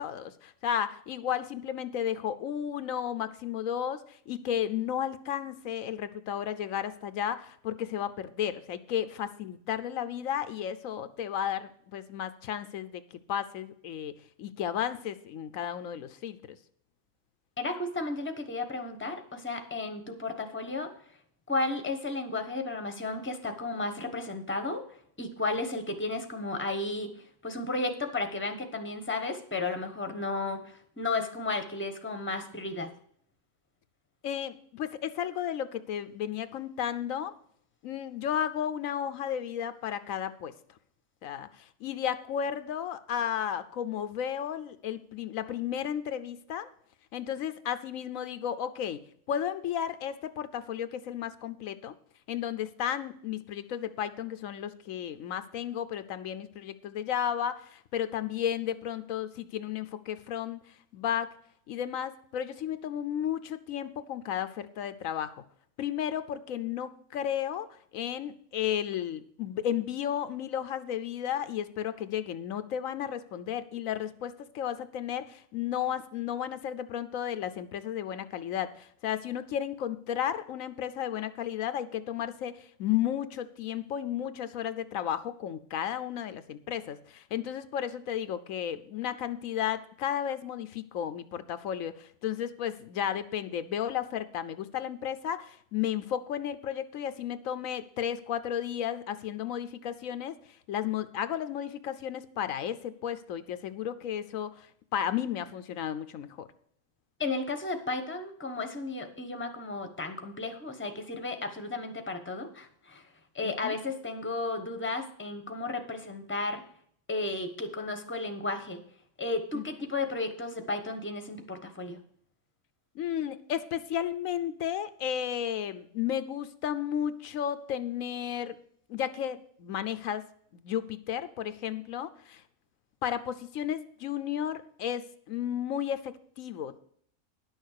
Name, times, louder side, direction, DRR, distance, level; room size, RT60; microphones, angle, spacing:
voice 1, 0.0-13.0 13.3-16.6 34.2-37.3 37.8-40.5 41.2-46.7 47.1-49.0 49.3-51.9 52.3-60.6 60.9-61.4 61.7-65.4 65.8-100.4 100.7-106.5 113.4-113.7 119.5-119.6 122.9-128.6 128.9-130.2 130.5-132.4 133.0-136.8, left 9 dB, 85° left, 12 dB, 1.1 m, -33 dB
voice 2, 17.6-20.9 21.5-24.8 25.2-27.1 27.4-32.9 107.2-113.0 113.3-116.6 117.1-118.8 119.2-122.0, left 3 dB, 10° left, 7 dB, 1.0 m, -33 dB
10.5 x 6.4 x 6.5 m, 0.62 s
omnidirectional pair, 1.4 m